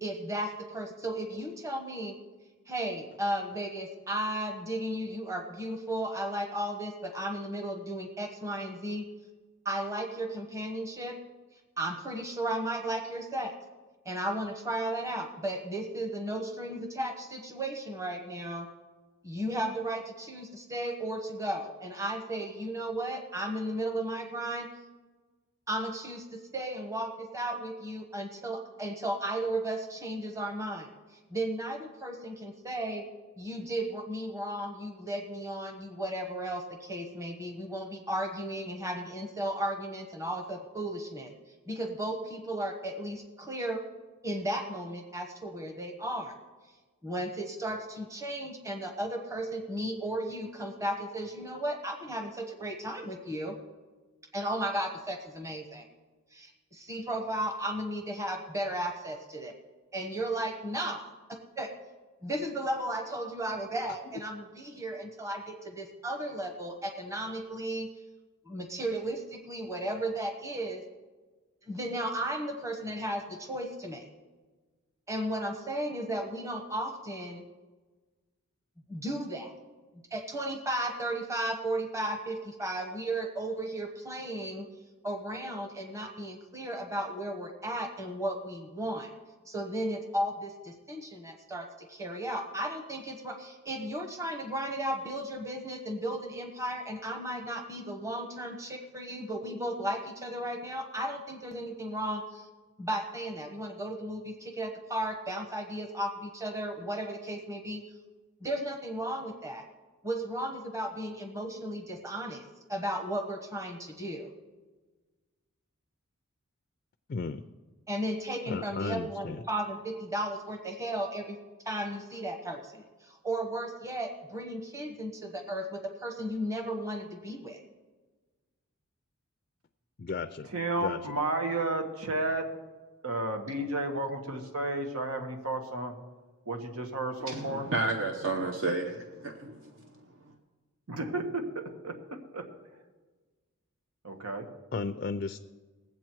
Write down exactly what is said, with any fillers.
if that's the person. So if you tell me, hey, um, Vegas, I'm digging you. You are beautiful. I like all this, but I'm in the middle of doing X, Y, and Z. I like your companionship. I'm pretty sure I might like your sex. And I want to try that out. But this is a no strings attached situation right now. You have the right to choose to stay or to go. And I say, you know what? I'm in the middle of my grind. I'm going to choose to stay and walk this out with you until until either of us changes our mind. Then neither person can say, you did me wrong, you led me on, you whatever else the case may be. We won't be arguing and having incel arguments and all this other foolishness, because both people are at least clear in that moment as to where they are. Once it starts to change and the other person, me or you, comes back and says, you know what, I've been having such a great time with you. And oh my God, the sex is amazing. C profile, I'm going to need to have better access to this. And you're like, nah, this is the level I told you I was at. And I'm going to be here until I get to this other level, economically, materialistically, whatever that is. Then now I'm the person that has the choice to make. And what I'm saying is that we don't often do that. At twenty-five, thirty-five, forty-five, fifty-five, we are over here playing around and not being clear about where we're at and what we want. So then it's all this dissension that starts to carry out. I don't think it's wrong. If you're trying to grind it out, build your business and build an empire, and I might not be the long-term chick for you, but we both like each other right now, I don't think there's anything wrong by saying that. We want to go to the movies, kick it at the park, bounce ideas off of each other, whatever the case may be. There's nothing wrong with that. What's wrong is about being emotionally dishonest about what we're trying to do. Mm. And then taking from I, the I other one and causing fifty dollars worth of hell every time you see that person. Or worse yet, bringing kids into the earth with a person you never wanted to be with. Gotcha. Tim, gotcha. Maya, Chad, uh, B J, welcome to the stage. Y'all have any thoughts on what you just heard so far? I got something to say. Okay. Un- understand.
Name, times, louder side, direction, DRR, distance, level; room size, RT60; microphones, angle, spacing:
voice 1, 0.0-2.1 2.7-9.0 9.6-11.1 11.8-13.5 14.0-18.7 19.2-24.7 25.7-33.0 33.4-41.3 41.7-43.8 44.2-46.3 47.0-53.5 54.3-55.8 56.3-59.5 59.9-61.0 61.6-61.7 62.2-67.9 68.4-70.8 71.6-74.1 75.1-77.4 78.9-79.5 80.1-84.7 85.0-89.1 89.5-102.5 102.8-107.8 108.4-109.6 110.0-114.3 117.9-121.4 121.6-127.6, right 1 dB, 15° right, 4 dB, 1.1 m, -35 dB
voice 2, 117.1-117.4 118.5-119.4 130.0-130.5 130.8-131.1 144.7-145.5, left 4 dB, 40° left, 10 dB, 0.4 m, -34 dB
voice 3, 130.5-132.5 133.0-135.9 136.5-137.7 140.9-142.0 142.3-142.5 144.0-144.5, right 2 dB, 90° right, 5 dB, 1.5 m, -32 dB
voice 4, 137.2-139.9, right 2 dB, 60° right, 3 dB, 0.9 m, -32 dB
20.0 x 8.0 x 4.6 m, 1.3 s
head